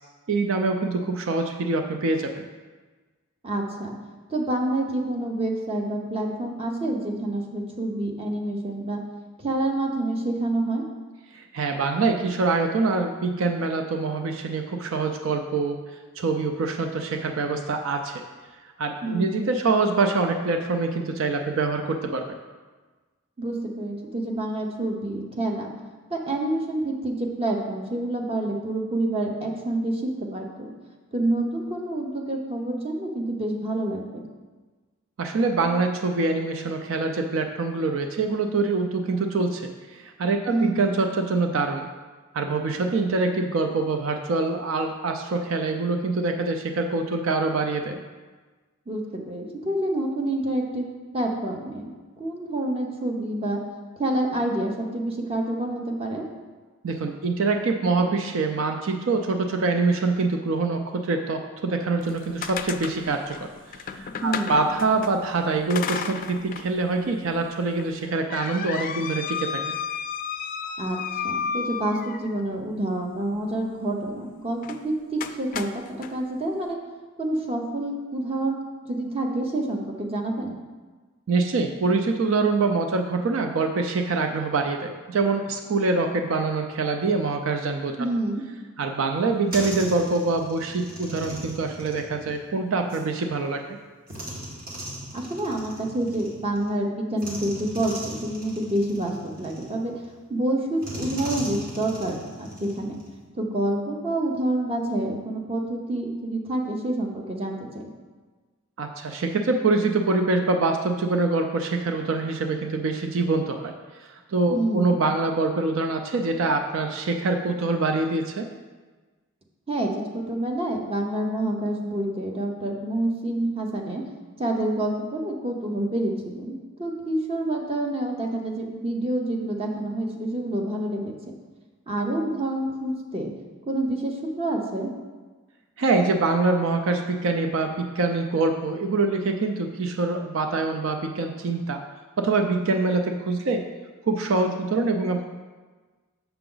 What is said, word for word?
এই নামেও কিন্তু খুব সহজ ভিডিও আপনি পেয়ে যাবেন। আচ্ছা। তো বাংলায় কি কোনো ওয়েবসাইট বা প্ল্যাটফর্ম আছে যেখানে আসলে ছবি, অ্যানিমেশন বা খেলার মাধ্যমে শেখানো হয়? হ্যাঁ, বাংলায় কিশোর আয়তন আর বিজ্ঞান মেলা তো মহাবিশ্ব নিয়ে খুব সহজ গল্প, ছবি ও প্রশ্নোত্তর শেখার ব্যবস্থা আছে। আর হুম, ইংরেজিতে সহজ ভাষা অনেক প্ল্যাটফর্মে কিন্তু চাইলে আপনি ব্যবহার করতে পারবেন। বুঝতে পেরেছি। তো এই যে বাংলায় ছবি, খেলা বা অ্যানিমেশন ভিত্তিক যে প্ল্যাটফর্ম সেগুলো বাড়লে পুরো পরিবার একসঙ্গে শিখতে পারতো। তো নতুন কোনো উদ্যোগের খবর জানলে কিন্তু বেশ ভালো লাগবে। আসলে বাংলায় ছবি, অ্যানিমেশন ও খেলার যে প্ল্যাটফর্মগুলো রয়েছে, এগুলো তৈরির উদ্যোগ কিন্তু চলছে। আর এটা হুম, বিজ্ঞান চর্চার জন্য দারুণ। আর ভবিষ্যতে ইন্টারেক্টিভ গল্প বা ভার্চুয়াল আল আস্ট্রো খেলা এগুলো কিন্তু দেখা যায় শেখার কৌতুককে আরো বাড়িয়ে দেয়। বুঝতে পেরেছি। তো এই যে নতুন ইন্টারেক্টিভ প্ল্যাটফর্মে কোন ধরনের ছবি বা খেলার আইডিয়া সবচেয়ে বেশি কার্যকর হতে পারে? দেখুন, ইন্টারেক্টিভ মহাবিশ্বে মানচিত্র ও ছোট, ছোট অ্যানিমেশন কিন্তু গ্রহ নক্ষত্রের তথ্য দেখানোর জন্য কিন্তু সবচেয়ে বেশি কার্যকর। আর হুম, বাধা বা ধাঁধা এগুলো প্রশ্নভিত্তিক খেললে হয় কি খেলার ছলে কিন্তু শেখার একটা আনন্দ অনেকদিন ধরে টিকে থাকে। আচ্ছা। তো এই যে বাস্তব জীবনের উদাহরণ বা মজার ঘটনা, গল্প ভিত্তিক শেখায় কতটা কাজে দেয়? মানে কোনো সফল উদাহরণ যদি থাকে সে সম্পর্কে জানাবেন? নিশ্চয়ই পরিচিত উদাহরণ বা মজার ঘটনা গল্পের শেখার আগ্রহ বাড়িয়ে দেয়। যেমন স্কুলে রকেট বানানোর খেলা দিয়ে মহাকাশযান বোঝানো। হুম। আর বাংলায় বিজ্ঞানীদের গল্প বা বৈশ্বিক উদাহরণ কিন্তু আসলে দেখা যায় কোনটা আপনার বেশি ভালো লাগে। আসলে আমার কাছে এই যে বাংলার বিজ্ঞানীদের যে গল্প সেগুলো কিন্তু বেশি বাস্তব লাগে। তবে বৈশ্বিক উদাহরণের দরকার আছে এখানে। তো গল্প বা উদাহরণ বাছাইয়ের কোনো পদ্ধতি যদি থাকে সে সম্পর্কে জানতে চাই। আচ্ছা, সেক্ষেত্রে পরিচিত পরিবেশ বা বাস্তব জীবনের গল্প শেখার উদাহরণ হিসেবে কিন্তু বেশি জীবন্ত হয়। তো হুম। কোনো বাংলা গল্পের উদাহরণ আছে যেটা আপনার শেখার কৌতূহল বাড়িয়ে দিয়েছে? হ্যাঁ, এই যে ছোটবেলায় বাংলার মহাকাশ বইতে ডক্টর মুহসিন হাসানের চাঁদের গল্প পড়ে কৌতূহল বেড়েছিল। তো কিশোর বাতায়নেও দেখা যায় যে ভিডিও যেগুলো দেখানো হয়েছিল সেগুলো ভালো লেগেছে। আরো উদাহরণ খুঁজতে কোনো বিশেষ সূত্র আছে? হ্যাঁ, এই যে বাংলার মহাকাশ বিজ্ঞানী বা বিজ্ঞানী গল্প এগুলো লিখে কিন্তু কিশোর বাতায়ন বা বিজ্ঞান চিন্তা অথবা বিজ্ঞান মেলাতে খুঁজলে খুব সহজ উদাহরণ এবং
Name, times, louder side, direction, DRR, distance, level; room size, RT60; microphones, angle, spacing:
voice 1, 0.3-2.4 11.3-18.2 18.8-22.4 35.2-41.9 42.3-48.0 56.8-69.6 81.3-87.9 88.8-93.8 108.8-113.7 114.0-118.5 135.8-141.8 142.2-143.6 144.1-145.2, right 3 dB, 70° right, 4 dB, 0.5 m, -25 dB
voice 2, 3.4-3.9 4.3-9.0 9.4-10.8 19.0-19.5 23.4-25.7 26.1-30.7 31.1-34.2 40.5-40.9 48.9-50.9 51.1-51.9 52.2-53.6 54.0-56.2 64.2-64.6 70.8-71.0 71.2-76.8 77.2-78.6 78.9-80.6 88.0-88.4 95.1-99.9 100.3-103.0 103.3-107.9 114.5-114.9 119.7-124.0 124.4-131.1 131.9-133.3 133.7-134.9, right 1 dB, 30° right, 1 dB, 0.8 m, -28 dB
sound 1, 62.0-65.1 65.7-66.7 67.1-67.2 67.8-72.5 74.6-74.8 75.2-76.1, left 7 dB, 40° left, 0.3 m, -32 dB
door stopper twang, 89.2-93.1 94.1-96.7 97.2-100.1 100.8-103.2, equal, 45° right, 1.7 m, -39 dB
6.9 x 5.7 x 3.8 m, 1.3 s
head